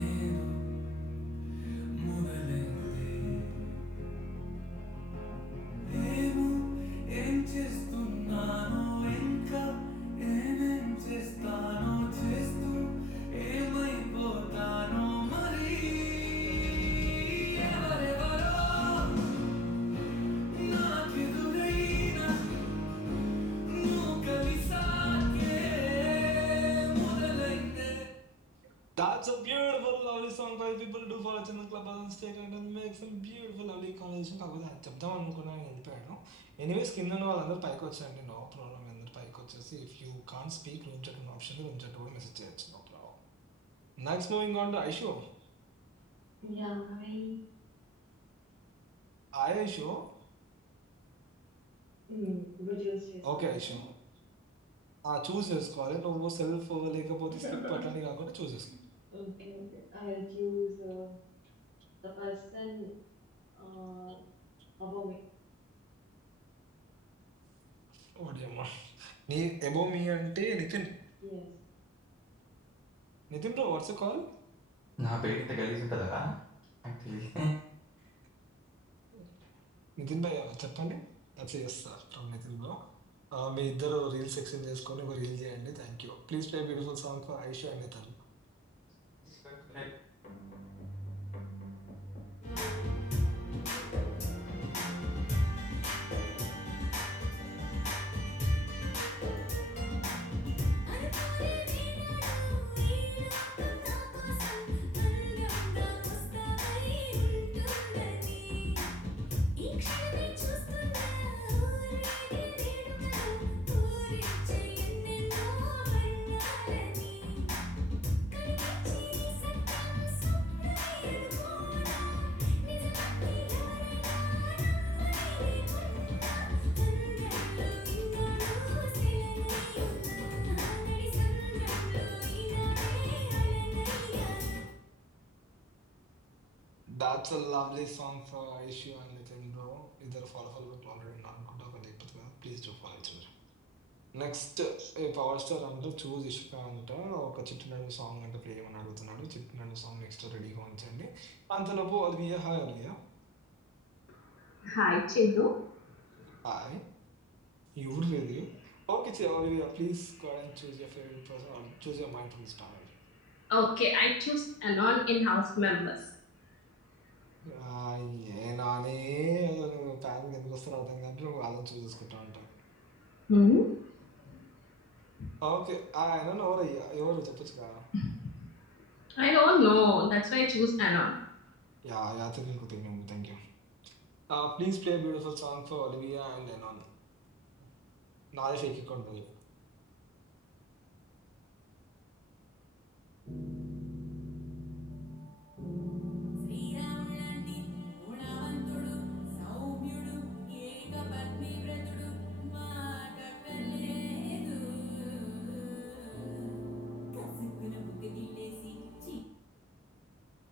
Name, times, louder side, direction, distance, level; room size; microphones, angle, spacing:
voice 1, 0.0-28.1 90.2-134.7 194.9-209.2, left 1 dB, 35° left, 0.8 m, -33 dB
voice 2, 29.0-43.1 44.0-45.3 49.3-50.0 53.2-53.9 55.0-58.7 68.0-70.9 73.3-74.2 79.1-79.2 80.0-81.0 81.4-82.8 83.3-88.1 136.9-143.3 144.1-153.0 156.4-156.8 157.8-162.9 167.5-172.5 175.4-177.9 181.8-183.5 184.3-186.9 188.3-189.3, right 5 dB, 70° right, 0.3 m, -36 dB
voice 3, 46.4-47.3 52.1-53.8 57.4-57.8 58.6-58.8 59.1-61.2 62.0-62.9 63.6-64.2 64.8-65.2 71.2-71.5, left 2 dB, 50° right, 0.8 m, -39 dB
voice 4, 75.0-76.4 76.8-77.5 89.2-89.9, equal, 5° right, 0.5 m, -35 dB
voice 5, 154.6-155.5 163.5-165.9 173.3-173.7 175.2-175.3 177.9-178.1 179.2-181.1, left 3 dB, 65° left, 0.3 m, -25 dB
sound 1, 193.3-195.3 195.6-197.9 198.2-200.6 200.8-203.2 203.5-205.8 206.1-208.5, left 1 dB, 25° right, 0.9 m, -40 dB
3.0 x 2.1 x 2.6 m
head